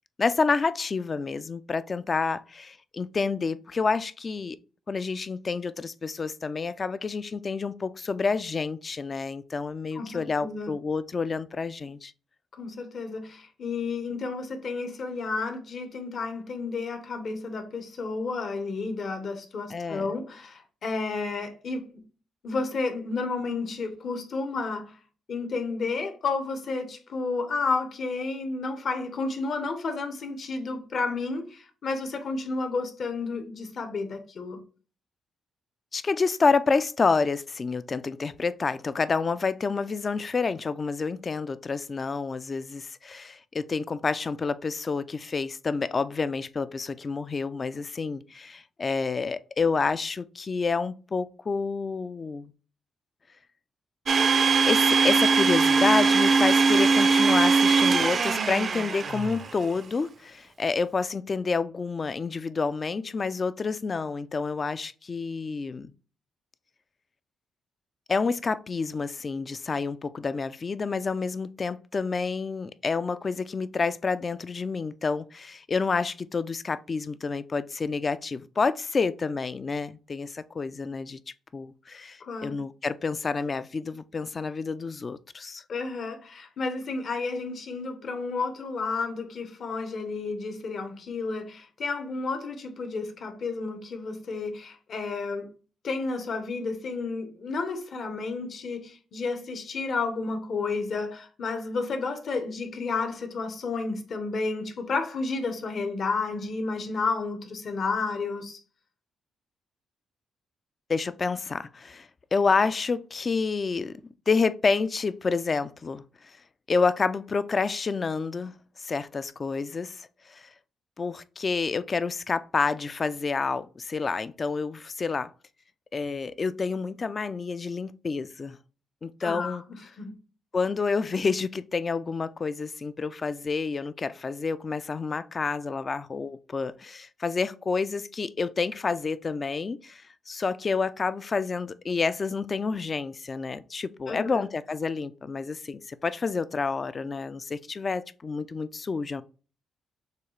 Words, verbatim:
Nessa narrativa mesmo, pra tentar entender, porque eu acho que quando a gente entende outras pessoas também, acaba que a gente entende um pouco sobre a gente, né, então é meio Com que olhar para certeza. o outro olhando pra gente. Com certeza. E então você tem esse olhar de tentar entender a cabeça da pessoa ali, da da É. situação, eh, e você normalmente costuma entender ou você tipo: "Ah, ok, não faz continua não fazendo sentido pra mim", mas você continua gostando de saber daquilo? Acho que é de história pra história, assim, eu tento interpretar, então cada uma vai ter uma visão diferente, algumas eu entendo, outras não, às vezes eu tenho compaixão pela pessoa que fez também obviamente pela pessoa que morreu, mas assim, eh, eu acho que é um pouco esse essa curiosidade me faz querer continuar assistindo outras pra entender como um todo, eh, eu posso entender alguma individualmente, mas outras não, então eu acho que é um escapismo, assim, de sair um pouco da minha vida, mas ao mesmo tempo também é uma coisa que me traz pra dentro de mim, então eu não acho que todo escapismo também pode ser negativo. Pode ser também, né, tem essa coisa, né, de tipo, eu Claro. não quero pensar na minha vida, eu vou pensar na vida dos outros. Aham. Mas assim, aí a gente indo pra um outro lado que foge ali de serial killer, tem algum outro tipo de escapismo que você, eh, tem na sua vida, assim, não necessariamente de assistir a alguma coisa, mas você gosta de criar situações também, tipo, pra fugir da sua realidade e imaginar outros cenários? Deixa eu pensar. Eu acho que, de repente, por exemplo, eu acabo procrastinando certas coisas, porque eu quero escapar de fazer algo, sei lá, então eu, sei lá, eh, eu tenho muita mania de limpeza, Tá. então, quando eu vejo que tem alguma coisa, assim, pra eu fazer e eu não quero fazer, eu começo a arrumar a casa, lavar roupa, fazer coisas que eu tenho que fazer também, só que eu acabo fazendo e essas não têm urgência, né, tipo, é bom Aham. ter a casa limpa, mas assim, você pode fazer outra hora, né, a não ser que tiver, tipo, muito, muito suja.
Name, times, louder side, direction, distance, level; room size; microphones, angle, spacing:
voice 1, 0.2-4.6 4.9-12.1 19.7-20.1 35.9-52.5 54.7-65.9 68.1-81.2 81.5-85.6 110.9-114.0 114.3-116.0 116.7-120.5 121.0-125.3 125.9-128.6 129.0-129.6 130.5-149.2, left 4 dB, 35° left, 0.3 m, -29 dB
voice 2, 9.9-10.7 12.6-21.9 22.4-25.0 25.3-34.6 82.2-82.6 85.7-95.5 95.8-108.6 129.2-130.2 144.1-144.4, left 4 dB, 60° left, 1.0 m, -31 dB
Domestic sounds home sounds, 54.1-59.6, right 4 dB, 50° right, 0.4 m, -21 dB
6.6 x 2.3 x 3.2 m
cardioid pair, 90°, 0 cm